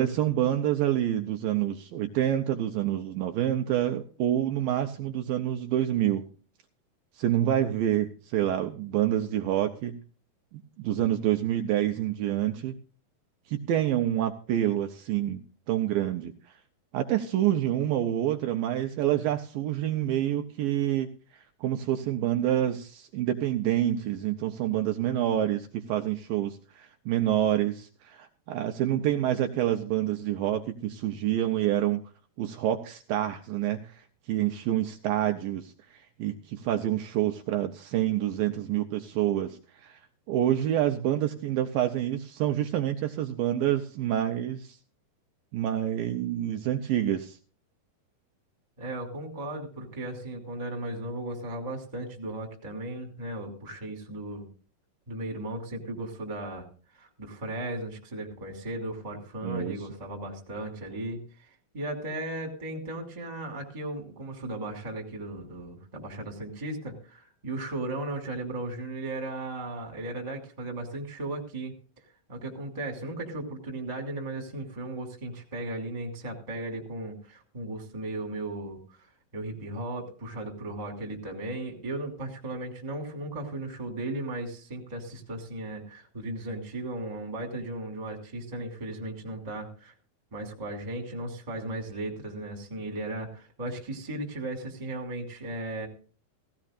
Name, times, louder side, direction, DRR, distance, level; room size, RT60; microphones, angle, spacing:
voice 1, 0.0-6.2 7.2-10.0 10.5-12.7 13.5-15.4 15.7-16.6 16.9-21.1 21.3-32.0 32.4-40.0 40.3-44.8 45.5-47.4 59.4-59.7, right 12 dB, 75° right, 5 dB, 2.3 m, -27 dB
voice 2, 48.8-54.5 55.1-56.6 56.9-61.5 61.7-71.7 72.3-89.9 90.3-95.9, right 2 dB, 15° right, 1 dB, 1.9 m, -36 dB
17.5 x 16.0 x 2.5 m, 0.39 s
omnidirectional pair, 4.6 m